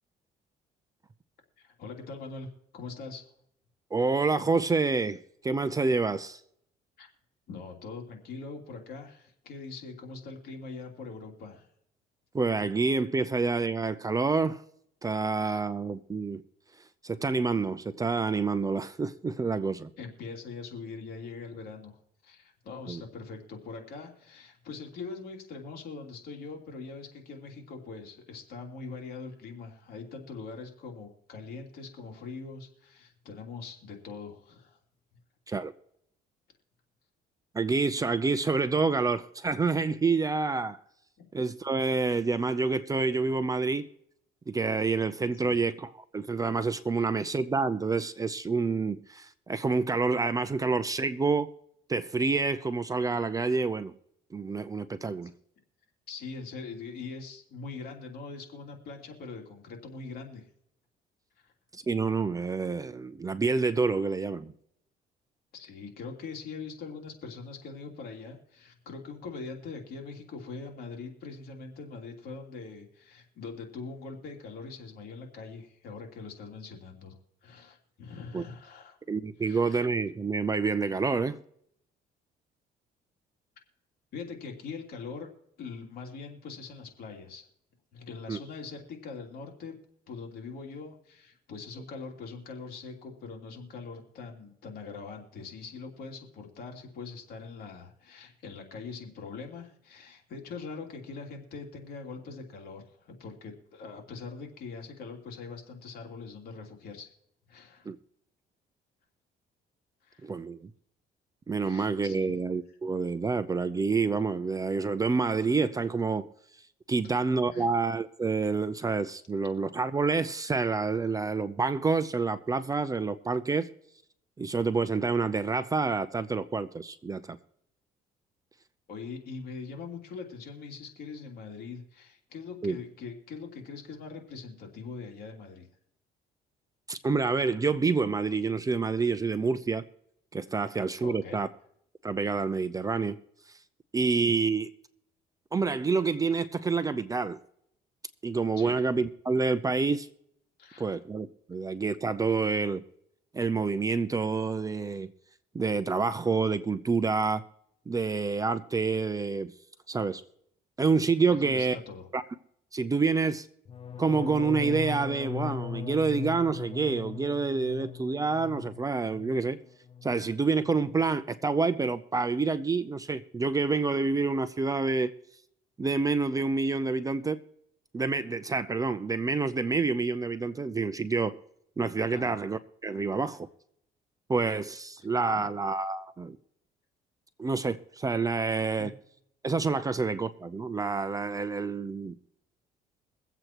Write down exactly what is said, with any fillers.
Hola, ¿qué tal, Manuel? ¿Cómo estás? Hola José, ¿qué marcha llevas? No, todo tranquilo por acá. ¿Qué dice? ¿Cómo está el clima ya por Europa? Pues aquí empieza ya a llegar el calor, está, mm, se está animando, se está animando la, la cosa. Empieza ya a subir, ya llega el verano. No, pues está perfecto. Por acá, pues el clima es muy extremoso donde estoy yo, pero ya ves que aquí en México, pues está muy variado el clima. Hay tantos lugares como calientes como fríos. Tenemos de todo. Claro. Aquí, so- aquí sobre todo calor. Aquí ya, esto es, y además yo que estoy, yo vivo en Madrid y que ahí en el centro y es como, el centro además es como una meseta, entonces es un, es como un calor, además un calor seco, te fríes como salgas a la calle, bueno, un, un espectáculo. Sí, en serio, y es muy grande, ¿no? Es como una plancha, pero de concreto muy grande. Sí, no, no, eh, la piel de toro que le llaman. Sí, creo que sí he visto algunas personas que han ido para allá. Creo que un comediante de aquí de México fue a Madrid, precisamente en Madrid fue donde, donde tuvo un golpe de calor y se desmayó en la calle, ahora que lo estás mencionando. Pues, en México tenéis, también vais bien de calor, ¿eh? Fíjate que aquí el calor l- más bien pues es en las playas. En la Mm. zona desértica del norte, pues donde vivo yo, pues es un calor, pues un calor seco, pero no es un calor tan, tan agravante. Sí, sí lo puedes soportar, sí puedes estar en la, en la calle sin problema. De hecho, es raro que aquí la gente tenga golpes de calor, porque a a pesar de que hace calor, pues hay bastantes árboles donde refugiarse. Pues mira, menos mal que Sí, hay un poco de tal, pero aquí, vamos, de- sobre todo en Madrid están como quitando las, eh, ¿sabes? Los, los árboles, en la- en la- en los bancos, en las plazas, en los parques, y solo te puedes sentar en una terraza a gastarte los cuartos, ya está. oye, y me llama mucho la atención, me dices que eres de Madrid. ¿Qué es lo Sí. que, qué, qué es lo que crees que es más representativo de allá de Madrid? Hombre, a ver, yo vivo en Madrid, yo no soy de Madrid, yo soy de Murcia, que está hacia el sur, Ok. está, está pegada al Mediterráneo. Y, hombre, aquí lo que tiene esto es que es la capital. Y como Sí, buena capital del país, pues claro, pues aquí está todo el, el movimiento de, de trabajo, de cultura, de arte, de, ¿sabes? Es un sitio es donde está que, todo. si tú vienes como con una idea de, bueno, me quiero dedicar a no sé qué, o quiero de- de estudiar, no sé, fla- yo qué sé. O sea, si tú vienes con un plan, está guay, pero para vivir aquí, no sé, yo que vengo de vivir en una ciudad de, de menos de un millón de habitantes, de, me- de- o sea, perdón, de menos de medio millón de habitantes, es decir, un sitio, una ciudad que te la Ajá. recorre de arriba abajo. Pues la, la, no sé, o sea, la- esas son las clases de cosas, ¿no? La, la- el, el-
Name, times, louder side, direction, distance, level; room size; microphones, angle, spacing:
voice 1, 1.6-2.5 2.7-3.2 7.0-7.1 7.5-11.7 15.4-15.6 20.0-34.8 45.3-45.6 47.0-47.1 55.2-55.3 56.1-60.5 61.4-61.5 65.5-77.2 77.4-79.0 79.4-79.8 84.1-85.3 85.6-87.4 87.9-89.7 90.1-107.1 107.5-107.9 110.0-110.3 111.6-112.3 117.0-117.7 128.9-135.7 141.0-141.4 148.6-148.8 150.6-151.0 161.3-162.1 182.1-182.4 183.2-183.4 185.3-185.5 188.8-188.9 189.8-189.9, left 4 dB, 65° left, 2.9 m, -42 dB
voice 2, 3.9-5.2 5.4-6.4 12.3-14.6 15.0-16.4 17.0-19.9 22.9-23.0 35.5-35.7 37.5-40.8 41.3-43.9 44.5-45.9 46.1-51.5 51.9-53.9 54.3-55.3 61.9-64.5 78.3-78.4 79.1-81.4 88.3-88.4 107.9-108.0 110.2-110.7 111.5-116.3 116.9-123.7 124.4-127.4 132.6-132.8 136.9-139.8 140.3-141.5 142.0-143.2 143.9-144.7 145.5-147.4 148.2-150.1 150.8-152.8 153.3-155.1 155.5-157.4 157.9-159.5 159.9-160.2 160.8-161.8 162.1-162.2 162.7-163.5 164.0-169.6 170.0-175.1 175.8-177.4 177.9-181.4 181.8-183.5 184.3-186.4 187.4-188.9 189.4-192.1, right 4 dB, 20° right, 0.6 m, -28 dB
sound 1, 163.7-169.6 169.9-170.4 170.7-171.1, left 9 dB, 30° left, 0.6 m, -39 dB
23.5 x 8.0 x 3.0 m
cardioid pair, 110°, 17 cm